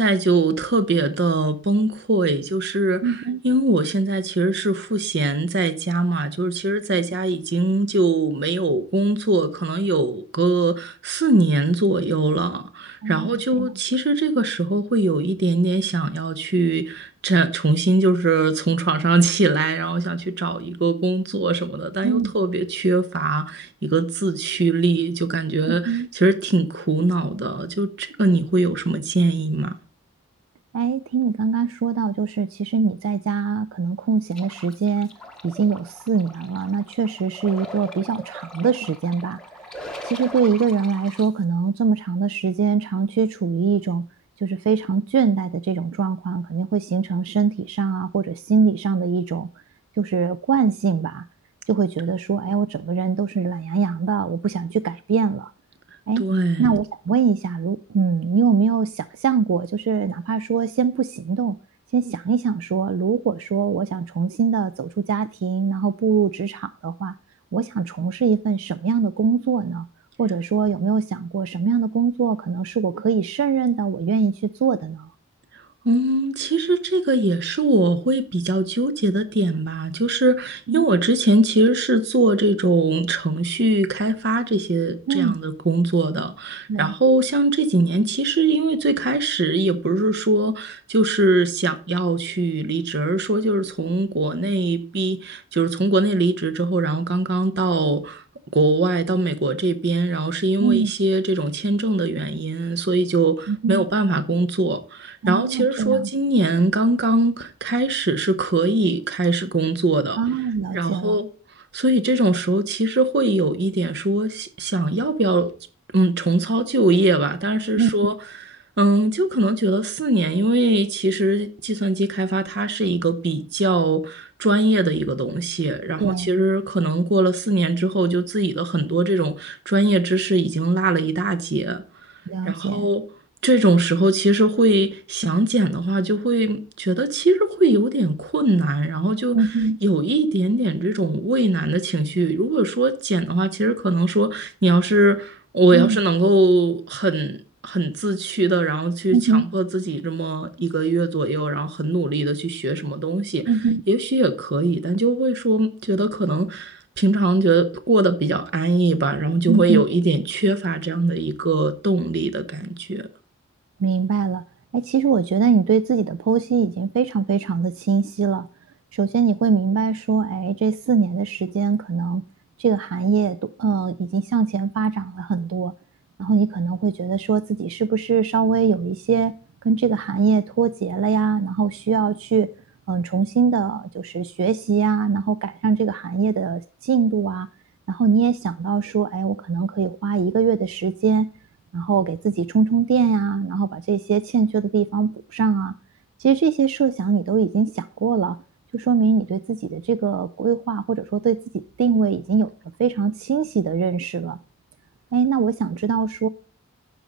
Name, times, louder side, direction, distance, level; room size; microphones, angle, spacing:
voice 1, 0.0-29.8 56.2-56.7 75.8-98.2 98.5-110.2 110.7-111.3 111.7-115.5 115.9-118.1 118.8-131.8 132.4-133.0 133.4-139.4 139.8-147.4 147.6-153.4 153.9-163.1, right 2 dB, 55° right, 0.7 m, -21 dB
voice 2, 3.0-3.4 13.0-13.7 22.0-22.3 25.7-26.1 30.7-35.1 35.4-39.4 40.0-44.0 44.4-49.5 50.0-51.2 51.7-55.5 56.1-56.3 56.6-61.6 61.9-67.1 67.5-69.9 70.2-75.1 80.7-80.9 85.1-85.4 86.7-86.9 100.6-100.9 103.5-103.8 105.2-106.1 110.2-111.2 117.7-117.9 126.0-126.3 132.3-132.9 139.3-139.8 145.7-146.0 149.1-149.4 153.5-153.8 159.5-159.9 163.8-164.4 164.7-168.5 168.9-172.2 172.6-175.7 176.2-179.3 179.6-182.5 182.9-187.5 187.9-191.3 191.7-195.7 196.2-198.4 198.7-201.4 201.8-202.5 202.8-204.4 205.1-206.3, right 6 dB, 75° right, 0.3 m, -22 dB
sound 1, 34.3-41.3, equal, 5° left, 0.8 m, -39 dB
10.0 x 6.2 x 3.9 m
head